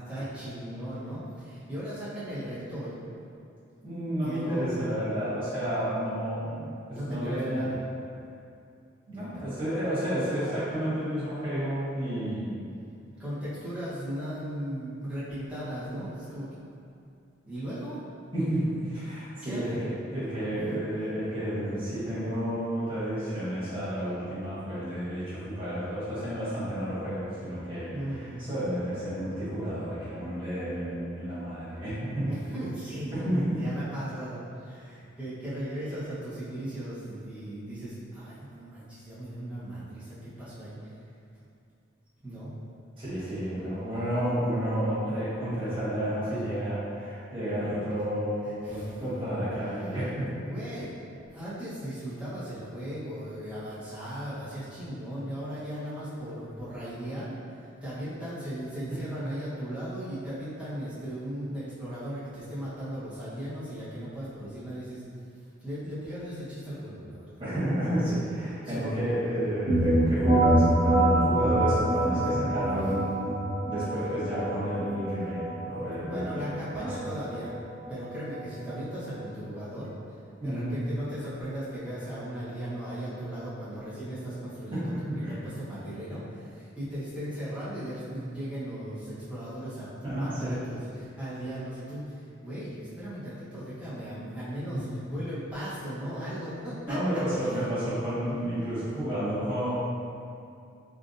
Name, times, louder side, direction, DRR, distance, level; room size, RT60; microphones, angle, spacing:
voice 1, 0.1-3.0 4.2-4.7 7.0-7.8 9.1-9.5 13.2-16.5 17.4-18.0 19.4-19.8 20.5-20.8 27.9-28.5 32.2-40.9 42.2-42.5 48.4-49.0 50.4-50.9 51.3-65.0 65.6-67.4 68.6-69.0 69.7-69.9 71.9-72.9 73.1-73.2 76.0-77.6 77.9-80.2 80.4-97.0 97.4-97.8 98.3-98.5 98.9-99.0, equal, 5° right, -13 dB, 1.0 m, -37 dB
voice 2, 3.8-7.8 9.1-12.5 18.3-19.7 20.1-32.3 33.1-33.6 43.0-50.4 58.9-59.0 67.4-73.4 73.7-76.4 76.7-76.9 80.4-80.8 84.7-85.3 90.0-90.6 94.8-94.9 96.9-99.7, equal, 25° right, -13 dB, 1.2 m, -31 dB
sound 1, 69.7-79.3, right 1 dB, 60° right, 0.9 m, -26 dB
3.8 x 2.5 x 2.5 m, 2.5 s
head